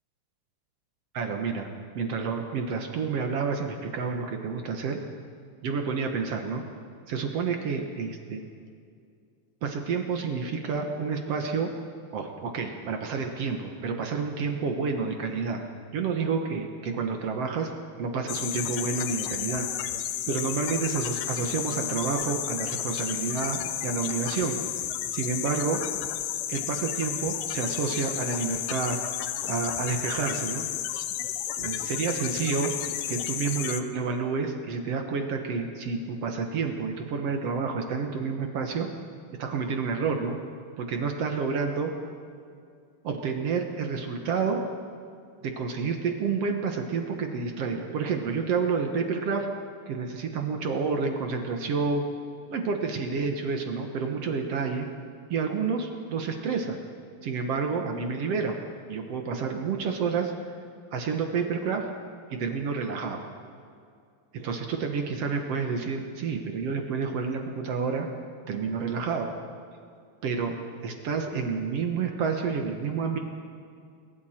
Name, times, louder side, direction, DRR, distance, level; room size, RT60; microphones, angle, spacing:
voice 1, 1.1-1.7 1.9-5.0 5.6-6.6 7.1-8.4 9.6-11.7 12.1-15.6 15.9-17.7 18.0-19.7 20.3-24.6 25.1-25.8 26.5-29.0 29.5-30.6 31.6-32.7 33.1-38.9 39.4-40.4 40.8-41.9 43.0-44.6 45.4-49.5 49.9-52.1 52.5-54.9 55.3-56.8 57.2-58.6 58.9-60.6 60.9-61.9 62.3-63.3 64.3-68.1 68.5-69.3 70.2-70.5 70.8-73.2, right 5 dB, 70° right, 3 dB, 1.5 m, -29 dB
sound 1, 18.3-33.8, left 11 dB, 80° left, 2.8 m, -32 dB
29.5 x 21.5 x 4.4 m, 2.3 s
omnidirectional pair, 4.7 m